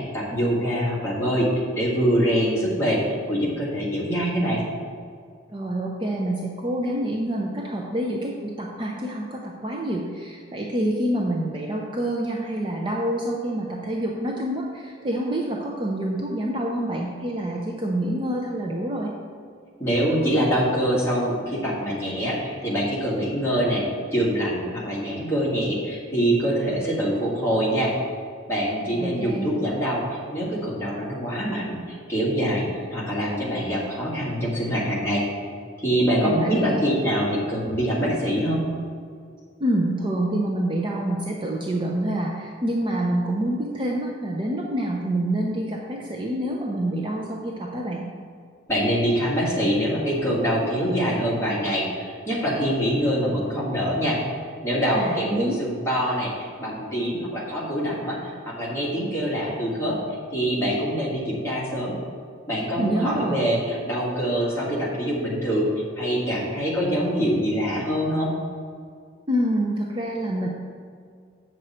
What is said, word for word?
tập yoga và bơi để vừa rèn sức bền vừa giúp cơ thể dẻo dai các bạn. Rồi, ok, mình sẽ cố gắng nghỉ ngơi một cách hợp lý giữa các buổi tập ha, chứ không có tập quá nhiều. Vậy thì khi mà mình bị đau cơ nha, hay là đau sau khi mà tập thể dục nói chung á, thì không biết là có cần dùng thuốc giảm đau không bạn? Hay là chỉ cần nghỉ ngơi thôi là đủ rồi? Nếu chỉ là đau cơ sau khi tập mà nhẹ thì bạn chỉ cần nghỉ ngơi nè, chườm lạnh hoặc là giãn cơ nhẹ thì cơ thể sẽ tự phục hồi nha. Bạn chỉ nên dùng thuốc Ok. giảm đau nếu cái cơn đau đó nó quá mạnh, kéo dài hoặc là làm cho bạn gặp khó khăn trong sinh hoạt hàng ngày. Thì bạn có Ra muốn biết là vậy. khi nào thì cần đi gặp bác sĩ không? Ừm, thường khi mà mình bị đau mình sẽ tự chịu đựng thôi à, nhưng mà mình cũng muốn biết thêm á là đến lúc nào thì mình nên đi gặp bác sĩ nếu mà mình bị đau sau khi tập á bạn? Bạn nên đi khám bác sĩ nếu mà cái cơn đau kéo dài hơn vài ngày, nhất là khi nghỉ ngơi mà vẫn không đỡ nha. Nếu đau À, kèm theo hiểu. sưng to này, bầm tím hoặc là khó cử động á, hoặc là nghe tiếng kêu lạ từ khớp thì bạn cũng nên đi kiểm tra sớm. Bạn có Mình muốn nhớ hỏi rồi. về đau cơ sau khi tập thể dục bình thường hay cảm thấy có dấu hiệu gì lạ hơn không? Ừm, thật ra là mình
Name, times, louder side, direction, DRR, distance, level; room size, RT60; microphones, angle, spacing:
voice 1, 0.0-3.0 3.3-4.6 19.8-23.9 24.1-27.9 28.5-35.2 35.8-38.6 48.7-54.2 54.6-60.0 60.3-61.9 62.5-65.7 66.0-68.3, equal, 15° left, -7 dB, 1.9 m, -24 dB
voice 2, 5.5-19.1 28.9-29.5 36.2-36.8 39.6-48.1 54.9-55.6 62.8-63.5 69.3-70.5, right 1 dB, 25° right, -1 dB, 0.5 m, -27 dB
7.9 x 6.4 x 4.3 m, 2.2 s
head